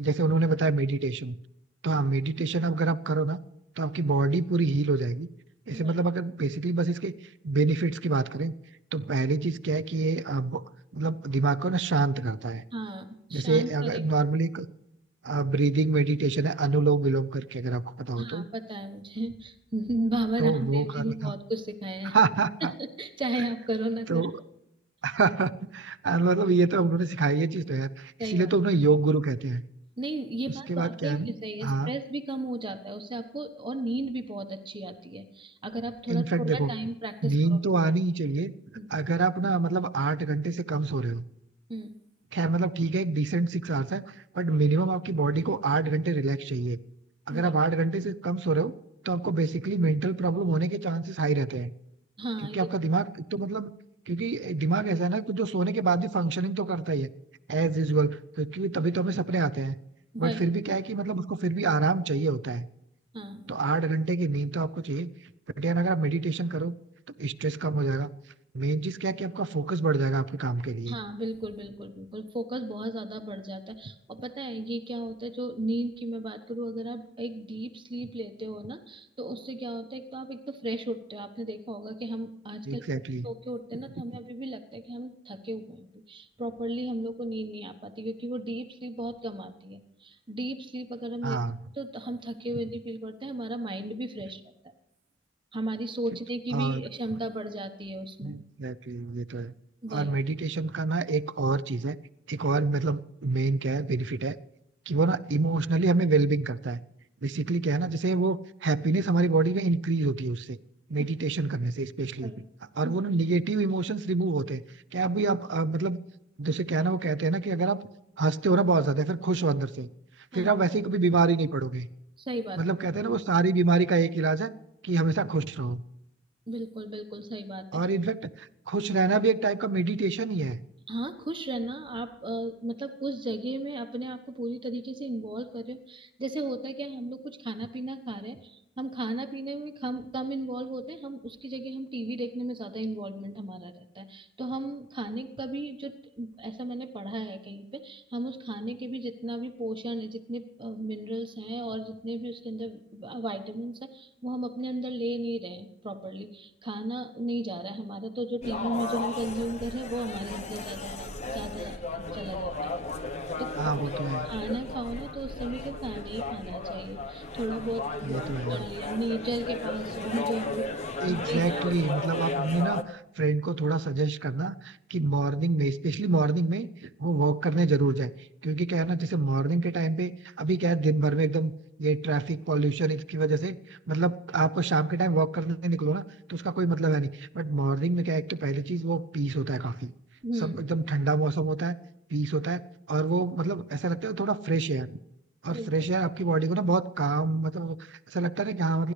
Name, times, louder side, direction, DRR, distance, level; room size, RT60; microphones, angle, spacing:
voice 1, 0.0-1.4 1.8-3.4 3.8-5.3 5.7-7.1 7.4-8.5 8.9-10.6 10.9-12.6 13.3-14.7 15.2-18.5 20.4-21.3 22.1-22.7 24.1-24.3 25.0-29.6 30.7-31.3 31.6-31.9 36.1-36.7 37.2-38.5 38.9-41.2 42.3-44.0 44.3-46.8 47.3-48.7 49.0-51.7 52.5-53.7 54.1-57.1 57.5-59.7 60.2-62.7 63.5-65.1 65.6-66.7 67.2-68.1 68.5-71.0 82.7-83.3 91.2-91.6 96.5-96.8 98.2-99.5 99.9-102.0 102.3-104.3 104.9-106.8 107.2-110.6 110.9-112.3 112.8-114.6 114.9-116.0 116.4-117.8 118.2-119.9 120.3-121.9 122.6-124.5 124.8-125.8 127.7-130.6 163.6-164.3 168.0-168.6 171.0-178.1 178.4-180.1 180.4-181.5 181.8-186.0 186.3-189.9 190.4-191.8 192.1-192.6 192.9-195.0 195.4-198.9, right 3 dB, 75° right, 14 dB, 0.6 m, -26 dB
voice 2, 12.7-14.0 18.2-22.2 22.6-24.3 28.2-28.5 30.0-36.2 36.5-37.6 38.7-38.9 41.7-41.9 47.3-47.5 52.2-52.6 60.1-60.4 63.1-63.5 70.9-91.4 91.7-94.5 95.5-98.4 99.8-100.1 112.2-112.4 112.8-112.9 120.3-120.5 122.2-122.6 126.5-127.8 130.9-162.8 163.4-163.5 164.2-170.7 171.0-172.0 190.2-190.5 195.5-195.7, right 1 dB, 30° right, 7 dB, 1.2 m, -35 dB
sound 1, 158.4-172.8, left 3 dB, 40° left, 1.0 m, -35 dB
28.5 x 11.5 x 3.3 m, 0.83 s
head